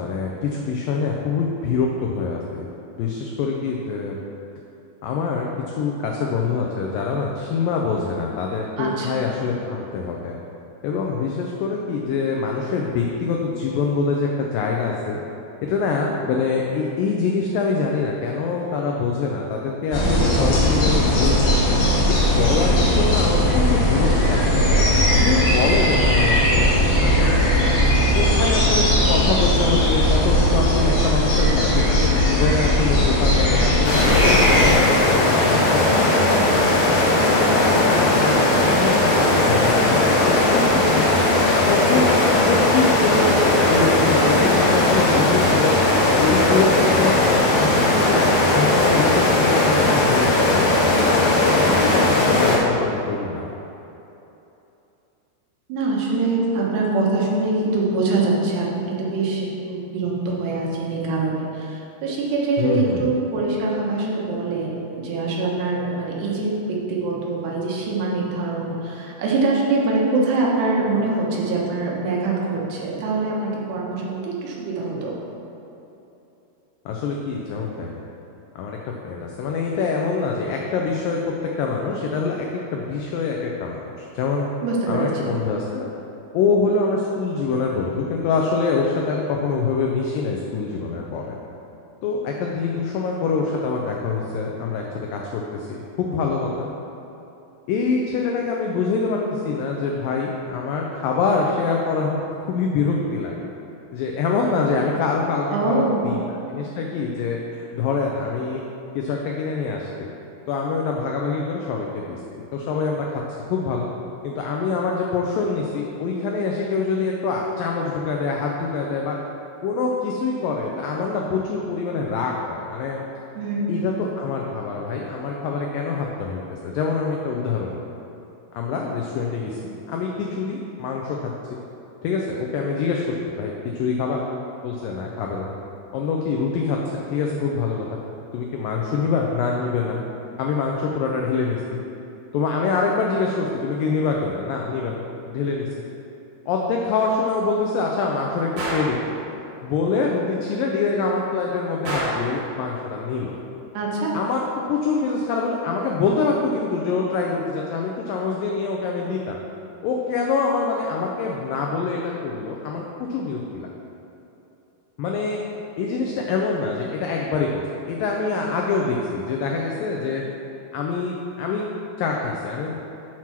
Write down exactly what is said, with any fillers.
মানে কিছু বিষয় নিয়ে খুবই বিরক্ত হয়ে আছি। বিশেষ করে কি যে, আমার কিছু কাছের বন্ধু আছে যারা না সীমা বোঝে না। তাদের আচ্ছা। কোথায় আসলে থামতে হবে। এবং বিশেষ করে কি যে মানুষের ব্যক্তিগত জীবন বলে যে একটা জায়গা আছে, এটা না মানে এই, এই জিনিসটা আমি জানি না কেন তারা বোঝে না। তাদেরকে আসলে সরাসরি কোনো জিনিস বলার জন্য আমার কাছে জিনিস থাকে না। কেউ বলে না আমাকে আসলে কোথায় আসলে কি কথা বলতে হবে, কতটুকু আসলে একটা মানুষের ব্যক্তিগত জীবনে আসলে ঢোকা যায় না। আসলে কখন আসলে কি সীমা রেখে বলবো, এই জিনিসটা আসলে বুঝেছি না। এই বিরক্ত করার কারণটা কি যে আমি কাউকে আসলে তেমন বলি না। সবসময় আসলে বলাচলা করি না। না আসলে আপনার কথা শুনে কিন্তু বোঝা যাচ্ছে আপনি কিন্তু বেশ একটু বিরক্ত হয়ে আছেন এই কারণে। তো সেক্ষেত্রে যদি হুম, একটু পরিষ্কারভাবে আসলে বলেন যে আসলে আপনার মানে এই যে ব্যক্তিগত বা এই যে সীমা নির্ধারণ আ সেটা আসলে মানে কোথায় আপনার মনে হচ্ছে যে আপনার ব্যাঘাত ঘটছে? তাহলে আপনাকে পরামর্শ দিতে একটু সুবিধা হতো। আসলে কি যেমন দেখেন, আমার একটা ফ্রেন্ড আছে। মানে এটা এমন না যে একটা বিষয় প্রত্যেকটা মানুষ, সেটা হলো একেকটা বিষয়ে একেকটা মানুষ। যেমন বুঝতে আমার একটা পেরেছি। বন্ধু আছে। ও হলো আমার স্কুল জীবনের বন্ধু। কিন্তু আসলে ওর সাথে আমি কখনো ওইভাবে মিশি নাই স্কুল জীবনের পরে। তো একটা দীর্ঘ সময় পরে ওর সাথে আমার দেখা হইছে। আমরা একসাথে কাজ করতেছি। খুব ভালো কথা। এই ছেলেটাকে আমি বুঝাইতে পারতেছি না যে ভাই আমার খাবার শেয়ার করা আমার খুবই বিরক্তি লাগে। যে এমন না যে আমি কারো কাউকে খাবার ও! দিই না। জিনিসটা কি যে ধরেন আমি কিছু একটা কিনে নিয়ে আসছি। তো আমি ওটা ভাগাভাগি করে সবাইকে দিচ্ছি। তো সবাই আমরা খাচ্ছি। খুব ভালো। কিন্তু আমি আমার যে পোর্শন নিছি ওইখানে এসে কেউ যদি একটু আ চামচ ঢুকায় দেয়, হাত ঢুকায় দেয় বা কোনো কিছুই করে, তা আমার না প্রচুর পরিমাণে রাগ হয়। মানে হুম, এটা তো আমার খাবার ভাই। আমার খাবারে কেন হাত দেওয়া হইতেছে? যেমন আমি একটা উদাহরণ দিই। আমরা রেস্টুরেন্টে গেছি। আমি খিচুড়ি, মাংস খাচ্ছি। ঠিক আছে? ওকে আমি জিজ্ঞেস করছি, "ভাই খিচুড়ি খাবা?" বলছে, "না, খাবে না।" অন্য কি রুটি খাচ্ছে। ঠিক আছে, খুব ভালো কথা। "তুমি কি মাংস নিবা?" "না, নিবে না।" আমি মাংস পুরাটা ঢেলে নিছি। তো আমি আরেকবার জিজ্ঞেস করছি, "তুমি কি নিবা কিনা?" "না, নিবে না।" ঢেলে নিছি। অর্ধেক খাওয়ার সময় ও বলতেছে, "আচ্ছা মাংসটা একটু খেয়ে দেখি।" বলে রুটি ছিঁড়ে ডিরেক্ট আমার প্লেটের মধ্যে হাত দিয়ে মাংসটা নিল। আচ্ছা। আমার তো প্রচুর মেজাজ খারাপ হলো। আমাকে বলতে পারতো কিন্তু যে ও ট্রাই করতে চাচ্ছে। আমি একটু চামচ দিয়ে নিয়ে ওকে আমি দিতাম। ও কেন আমার মানে আমাকে না বলে এটা করলো, আমার প্রচুর বিরক্তি লাগে। মানে এই জিনিসটা এমন না যে এটা একবারই হইছে। এটা আমি আ আগেও দেখছি যে দেখা গেছে যে আমি, আমি চা খাইছি। আমি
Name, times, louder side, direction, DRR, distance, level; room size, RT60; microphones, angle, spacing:
voice 1, 0.0-2.7 3.0-4.2 5.0-10.4 10.8-15.2 15.6-21.6 22.1-26.7 27.0-27.4 28.2-35.8 36.2-36.6 37.0-41.1 41.7-45.7 46.2-50.7 51.0-53.4 62.6-63.1 76.9-78.0 78.6-84.5 84.9-91.4 92.0-94.8 95.1-96.7 97.7-103.4 103.9-106.2 106.5-108.6 109.0-110.1 110.5-113.2 113.5-113.9 114.2-119.2 119.6-123.0 123.7-127.8 128.5-131.6 132.0-134.2 134.6-135.5 135.9-137.9 138.3-140.0 140.4-141.8 142.3-145.7 146.5-149.2 149.6-153.4 154.1-159.4 159.8-163.7 165.0-165.4 165.8-167.6 167.9-170.2 170.7-171.7 172.0-172.8, left 4 dB, 85° left, 0 dB, 1.9 m, -25 dB
voice 2, 8.8-9.2 40.6-41.0 55.7-75.1 84.6-85.4 105.5-106.2 123.3-123.9 153.7-154.1, right 3 dB, 90° right, -3 dB, 3.3 m, -24 dB
sound 1, 19.9-34.7, left 1 dB, 55° left, 1.4 m, -18 dB
sound 2, 33.8-52.6, left 2 dB, 70° left, 1.9 m, -18 dB
Gunshot gunfire, 148.6-149.0 151.8-152.3, right 1 dB, 65° right, 3.0 m, -26 dB
7.5 x 4.5 x 5.8 m, 2.9 s
omnidirectional pair, 4.6 m